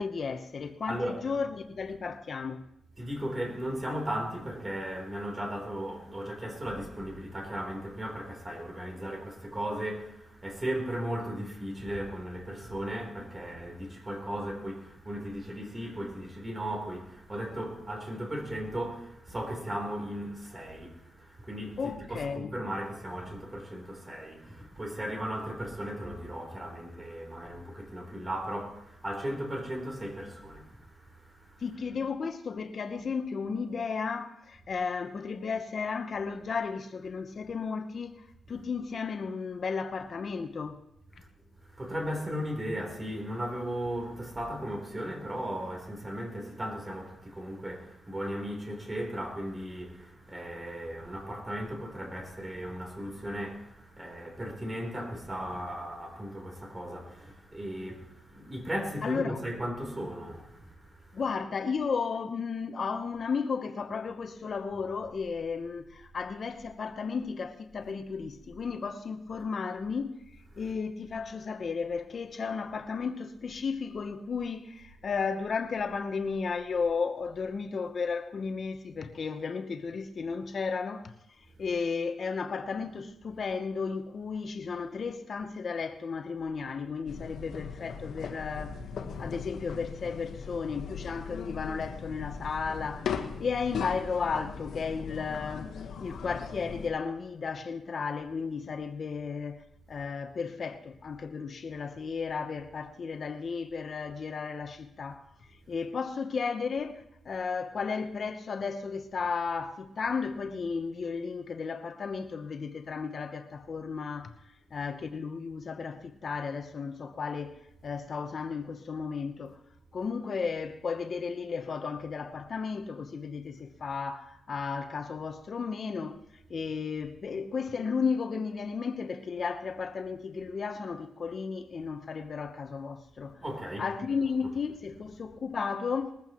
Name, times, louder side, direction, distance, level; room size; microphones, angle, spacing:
voice 1, 0.0-2.6 21.8-22.5 31.6-40.8 59.0-59.4 61.1-88.8 89.2-105.2 105.7-114.3 114.7-119.5 119.9-126.2 126.5-133.4 133.8-136.1, left 5 dB, 55° left, 1.0 m, -34 dB
voice 2, 0.9-1.4 3.0-31.9 41.2-41.3 41.6-61.3 70.5-70.7 133.4-134.5, equal, 25° right, 3.7 m, -37 dB
sound 1, 87.1-96.9, left 6 dB, 80° left, 1.3 m, -39 dB
21.0 x 14.5 x 3.1 m
cardioid pair, 85°, 0 cm